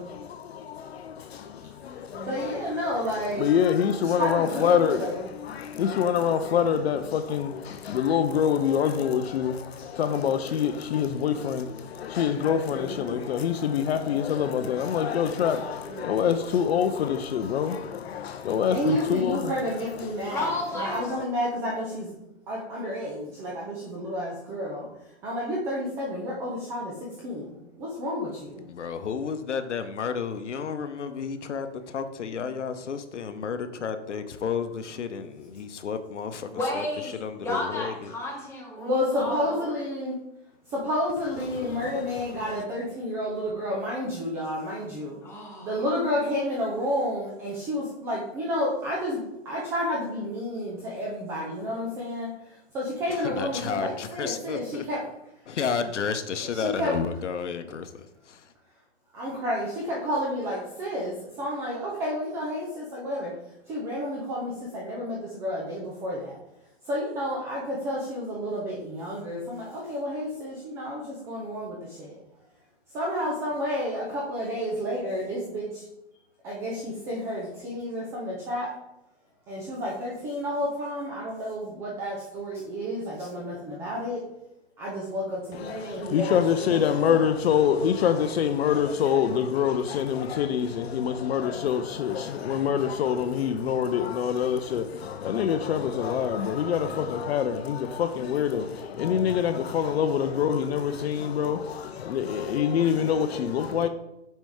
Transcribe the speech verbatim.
But yeah, he used to run around flattered. He used to run around flattered that fucking the little girl would be arguing with you, talking about she she his boyfriend, she his girlfriend and shit like that. He used to be happy as hell about that. I'm like, yo, Trap, your ass too old for this shit, bro. Your ass be too old. Her to make me mad. I was only mad because I know she's underage. Like I know she's a little ass girl. I'm like, you're thirty-seven. Your oldest child is sixteen. What's wrong with you? Bro, who was that that murdered? You don't remember he tried to talk to Yaya's sister and murder tried to expose the shit and he swept motherfuckers swept the shit under the leg. Well, supposedly, supposedly, Murder Man got a thirteen-year-old little girl. Mind you, y'all, mind you. The little girl came in a room and she was like, you know, I just, I try not to be mean to everybody, you know what I'm saying? So she came in the room and she, like, she kept... Yeah, I dressed the shit out of her, but go ahead, Chris. I'm crazy. She kept calling me like sis. So I'm like, okay, well, you know, hey sis, like whatever. She randomly called me sis. I never met this girl a day before that. So, you know, I could tell she was a little bit younger. So I'm like, okay, well, hey sis, you know, I was just going along with the shit. Somehow, some way, a couple of days later, this bitch, I guess she sent her titties or something to Trap. And she was like thirteen the whole time. I don't know what that story is. I don't know nothing about it. I just woke up to the He tried to say that Murder told, he tried to say Murder told the girl to send him titties and he much Murder sold shit. When Murder sold him, he ignored it and all the other shit. That nigga Trap is a liar, bro. He got a fucking pattern. He's a fucking weirdo. Any nigga that could fall in love with a girl he never seen, bro, he didn't even know what she looked like.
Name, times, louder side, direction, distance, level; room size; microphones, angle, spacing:
voice 1, 0.0-21.2 41.4-42.6 85.5-103.9, left 8 dB, 60° left, 0.6 m, -26 dB
voice 2, 2.0-3.4 4.2-5.2 12.7-13.2 15.9-16.1 18.7-22.1 22.5-24.9 25.2-28.6 38.8-40.2 40.7-45.2 45.6-55.0 56.4-57.0 59.1-63.3 63.7-66.4 66.8-72.2 72.9-75.8 76.4-78.7 79.5-84.2 84.8-87.1, equal, 10° right, 0.3 m, -31 dB
voice 3, 20.3-21.1 36.5-39.8 45.2-45.8, left 1 dB, 10° left, 2.0 m, -32 dB
voice 4, 28.7-38.1 53.1-54.9 55.5-57.9 58.3-58.5, left 6 dB, 85° left, 0.8 m, -32 dB
5.9 x 5.6 x 3.5 m
hypercardioid pair, 140°, 35 cm